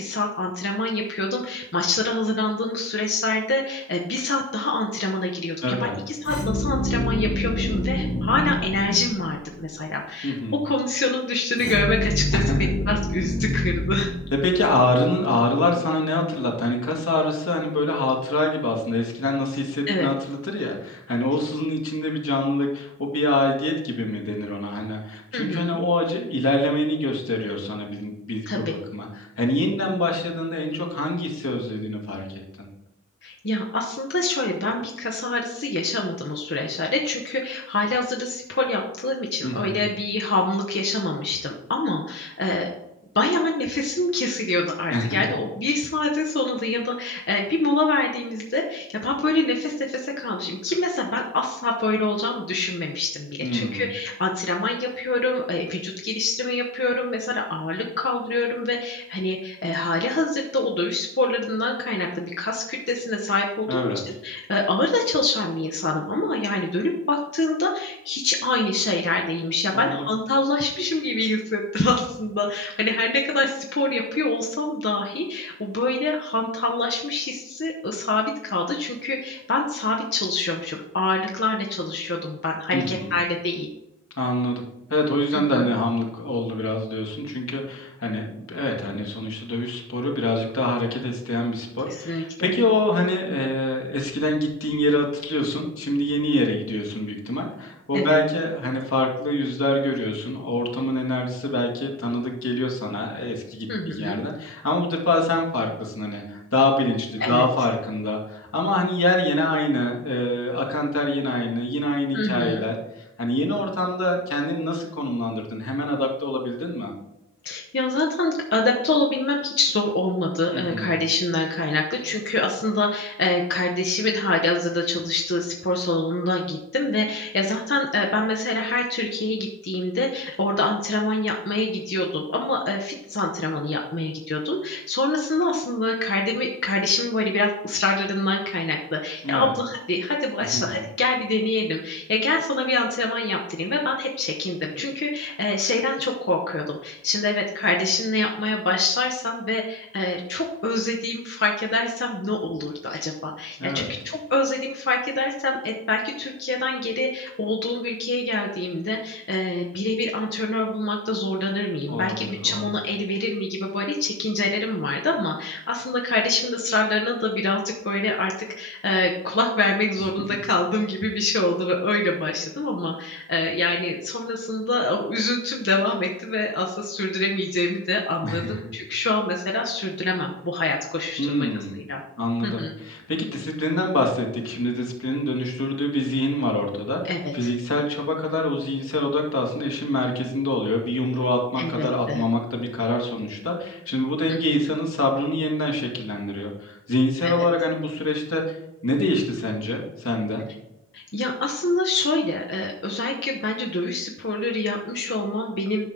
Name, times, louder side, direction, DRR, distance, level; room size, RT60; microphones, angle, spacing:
voice 1, 0.0-10.4 10.6-14.1 19.9-20.1 25.3-25.8 28.5-28.7 33.2-42.7 43.1-83.7 85.3-85.7 91.8-92.5 97.9-98.2 103.7-104.2 107.2-107.5 112.1-112.7 117.4-181.5 181.8-182.0 182.4-182.7 187.1-187.5 191.6-192.2 194.3-194.4 197.2-197.5 200.9-205.9, left 2 dB, 55° left, 1 dB, 0.9 m, -25 dB
voice 2, 5.6-5.9 10.2-10.6 12.3-12.7 14.4-32.7 39.4-39.8 44.9-45.2 53.4-53.9 63.7-64.0 69.7-70.0 82.7-83.1 84.2-84.6 84.9-112.8 113.2-116.9 120.5-120.9 139.2-139.5 140.5-140.8 153.6-153.9 161.9-162.5 178.2-178.5 181.2-181.8 182.2-198.6 198.8-200.4, left 1 dB, 90° left, 1 dB, 2.0 m, -25 dB
sound 1, 6.2-9.6 11.6-14.9, left 1 dB, 35° left, 2.4 m, -26 dB
10.5 x 6.1 x 3.7 m, 0.87 s
head